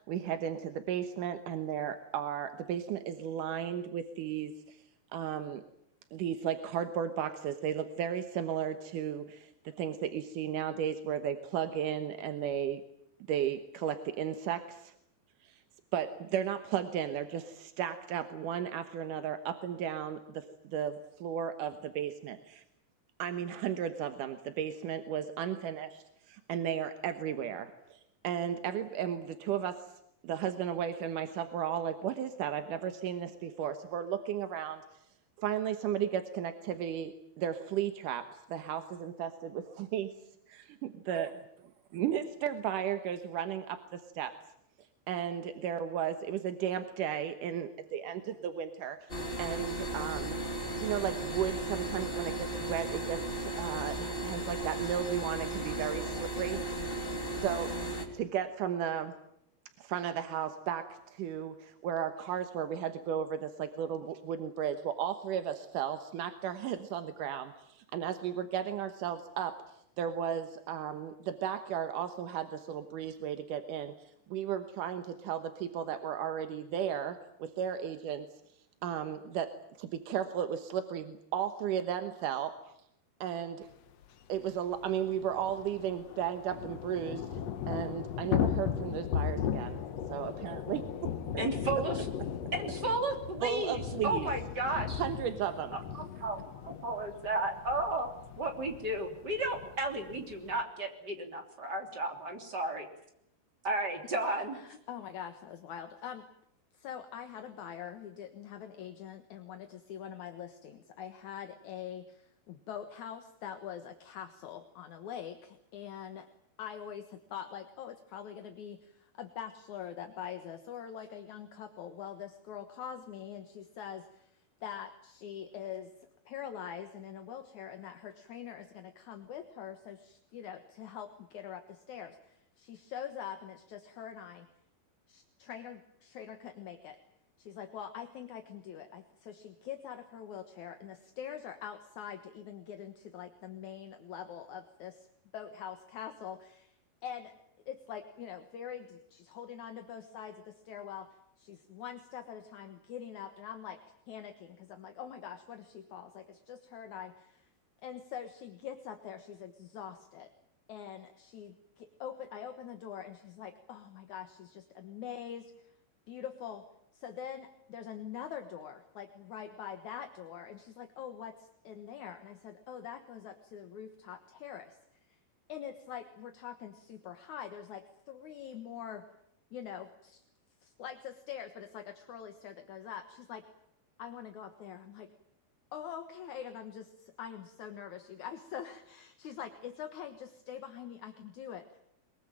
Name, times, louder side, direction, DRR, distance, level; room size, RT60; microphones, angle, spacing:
voice 1, 0.0-4.8 5.1-5.6 6.1-12.8 13.3-14.9 15.4-15.6 15.9-22.6 23.2-29.9 30.2-34.8 35.4-40.1 40.5-41.4 41.9-44.3 45.1-49.0 49.4-50.4 50.8-56.6 57.3-59.1 59.8-78.3 78.8-79.5 79.8-82.7 83.2-83.7 84.3-87.4 87.7-89.8 90.1-91.4 93.4-94.3 95.0-95.8, right 9 dB, 65° right, 8 dB, 2.3 m, -35 dB
sound 1, 49.1-58.1, right 1 dB, 15° left, 2.7 m, -36 dB
Thunder / Rain, 84.0-84.1 84.3-84.4 84.7-100.6, left 9 dB, 85° left, 1.4 m, -37 dB
voice 2, 91.4-92.1 92.6-95.0 95.7-98.1 98.4-102.8 103.6-104.5, right 2 dB, 25° right, 4 dB, 3.3 m, -34 dB
voice 3, 104.5-106.3 106.7-116.3 116.6-125.9 126.3-134.5 135.1-137.0 137.4-145.1 145.3-147.3 147.7-153.8 154.1-157.5 157.8-160.3 160.7-165.5 166.1-166.6 166.9-174.8 175.1-175.2 175.5-179.0 179.5-180.2 180.6-183.4 184.0-185.1 185.7-191.8, left 9 dB, 60° left, 7 dB, 2.2 m, -44 dB
22.5 x 22.5 x 9.0 m, 0.76 s
omnidirectional pair, 4.8 m